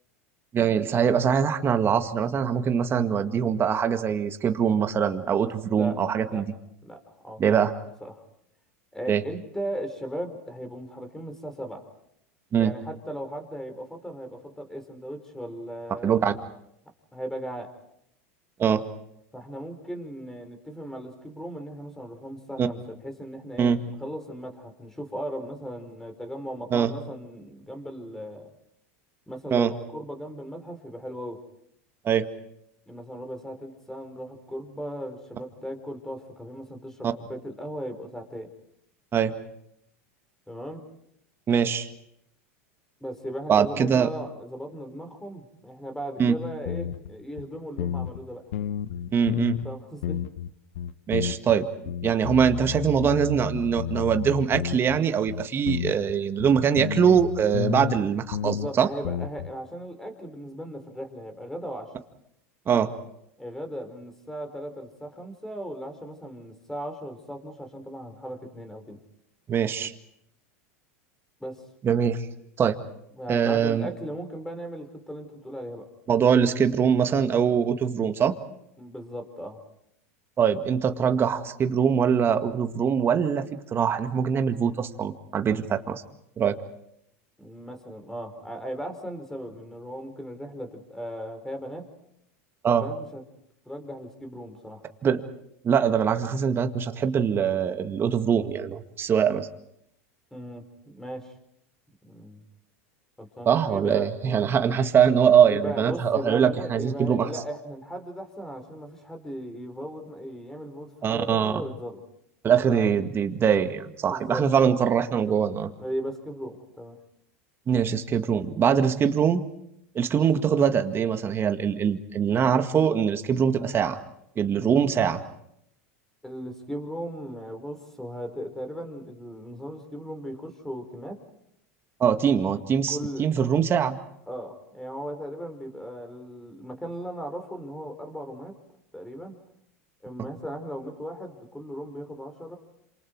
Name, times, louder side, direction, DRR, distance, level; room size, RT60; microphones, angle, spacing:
voice 1, 0.5-6.5 7.4-7.7 9.1-9.2 12.5-12.7 16.0-16.3 18.6-18.8 22.6-22.7 23.6-23.8 26.7-26.9 29.5-29.7 32.0-32.3 37.0-37.1 39.1-39.3 41.5-41.9 43.5-44.1 46.2-46.4 49.1-49.6 51.1-51.7 52.0-58.9 62.7-62.9 69.5-69.9 71.8-72.2 72.6-72.8 73.3-73.9 76.1-78.3 80.4-83.4 83.7-86.0 86.4-86.5 92.6-92.9 95.0-95.2 95.6-99.5 103.5-107.3 111.0-111.6 112.4-115.7 117.7-119.4 120.0-124.0 124.4-125.2 132.0-134.0 140.2-140.3, right 7 dB, 30° right, 7 dB, 1.9 m, -23 dB
voice 2, 6.8-7.7 8.0-8.2 8.9-11.8 12.6-16.3 17.1-17.7 19.3-28.5 29.3-31.4 32.9-38.5 40.5-40.8 43.0-48.4 49.6-50.2 58.4-61.9 63.4-69.0 71.4-71.6 73.1-75.9 78.8-79.6 87.4-91.9 92.7-93.2 93.6-94.8 100.3-101.3 102.0-102.4 103.2-104.1 105.5-112.0 112.4-113.1 114.1-114.7 115.8-117.0 126.2-131.2 132.5-132.6 132.9-133.5 134.3-138.5 138.9-139.4 140.0-142.6, equal, 5° left, 7 dB, 4.8 m, -37 dB
sound 1, 46.6-47.1 47.4-47.5 47.8-48.2 48.5-49.7 50.0-50.5 50.7-51.6 51.9-55.0 55.3-58.0 58.3-58.7 59.0-59.5, left 10 dB, 75° left, 1.0 m, -31 dB
28.5 x 27.0 x 4.7 m, 0.76 s
hypercardioid pair, 100°, 8 cm